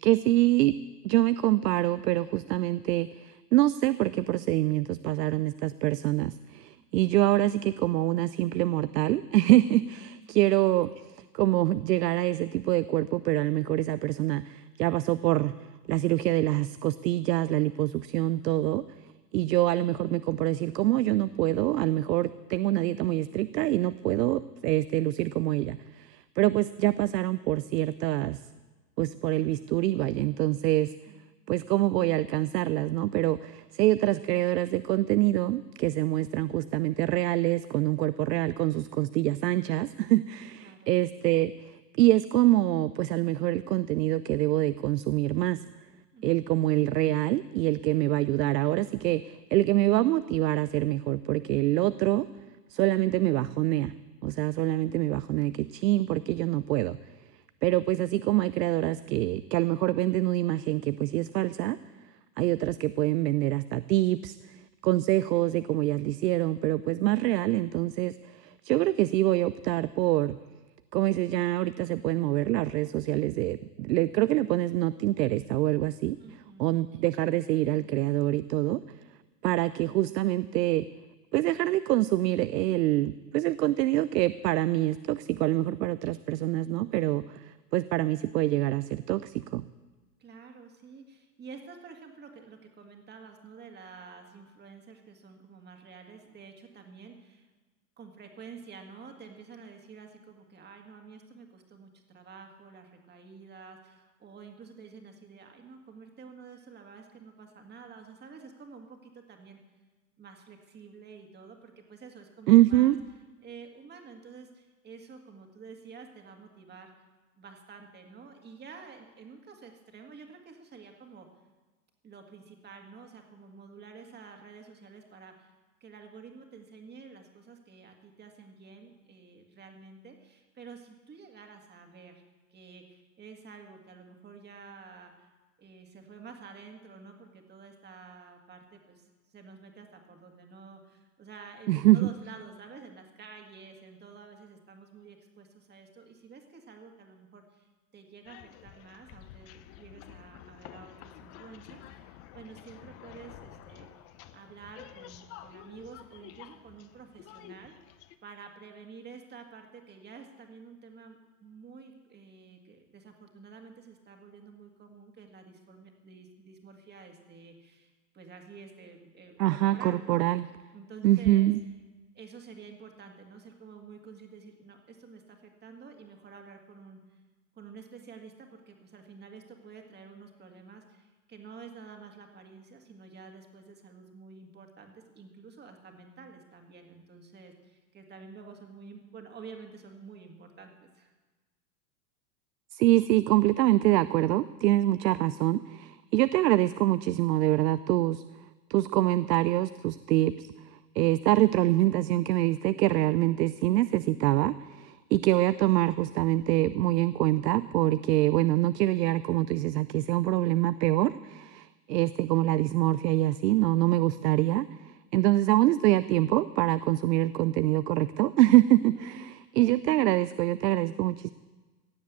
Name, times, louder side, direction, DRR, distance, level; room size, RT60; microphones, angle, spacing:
voice 1, 0.0-0.7 1.0-15.5 15.9-18.8 19.3-28.4 29.0-30.9 31.5-45.6 46.2-52.3 52.7-53.9 54.2-57.0 57.6-61.8 62.4-64.6 64.8-70.4 70.9-76.2 76.6-78.8 79.4-80.9 81.3-87.4 87.7-89.6 112.5-113.0 141.7-142.1 169.4-170.5 171.0-171.6 192.7-198.2 198.7-200.5 200.9-214.7 215.1-221.3, right 16 dB, 75° right, 15 dB, 0.6 m, -25 dB
voice 2, 6.7-7.0 10.3-10.4 31.1-31.2 40.6-41.0 46.1-46.6 76.2-76.8 90.2-97.5 98.0-109.6 110.2-112.9 113.4-116.9 117.4-121.3 122.0-125.5 125.8-132.2 132.5-135.3 135.6-154.1 154.3-157.8 158.2-170.3 170.7-171.5 172.2-177.0 177.6-191.1 219.0-219.3, right 5 dB, 20° right, 4 dB, 1.9 m, -49 dB
sound 1, 148.2-158.1, left 12 dB, 30° left, 0.6 m, -50 dB
16.5 x 7.2 x 8.4 m, 1.2 s
hypercardioid pair, 130°, 49 cm